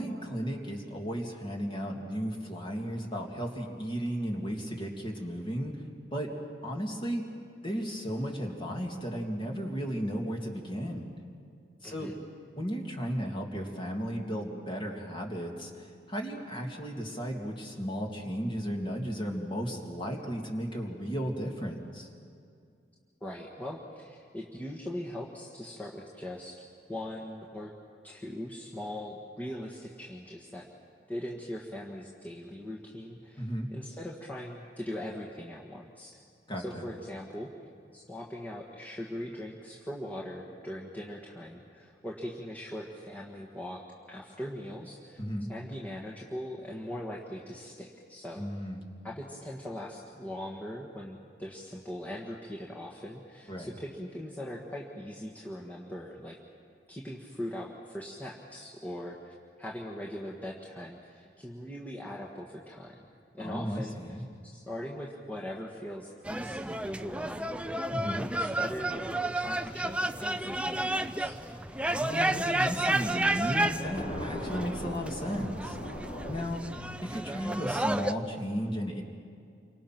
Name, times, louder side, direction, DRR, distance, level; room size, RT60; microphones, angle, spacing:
voice 1, 0.0-5.8 6.1-6.3 6.6-7.2 7.6-11.1 11.8-12.1 12.6-22.1 33.4-33.7 36.5-36.9 45.2-45.5 48.4-48.8 53.5-53.7 63.4-64.2 67.9-68.2 71.9-75.8 76.3-76.6 77.0-79.0, equal, 30° left, 1 dB, 2.8 m, -34 dB
voice 2, 11.8-12.2 23.2-26.6 26.9-27.7 28.0-30.6 31.1-36.2 36.6-37.5 37.9-43.8 44.1-45.2 45.5-48.4 49.0-56.4 56.9-63.1 63.3-67.6 68.2-71.4 76.4-76.7, left 1 dB, 10° left, -3 dB, 1.7 m, -40 dB
sound 1, 66.2-78.1, right 1 dB, 5° right, 0.6 m, -32 dB
Thunder, 71.5-76.4, left 1 dB, 55° left, 5.3 m, -40 dB
29.0 x 25.0 x 6.1 m, 2.3 s
head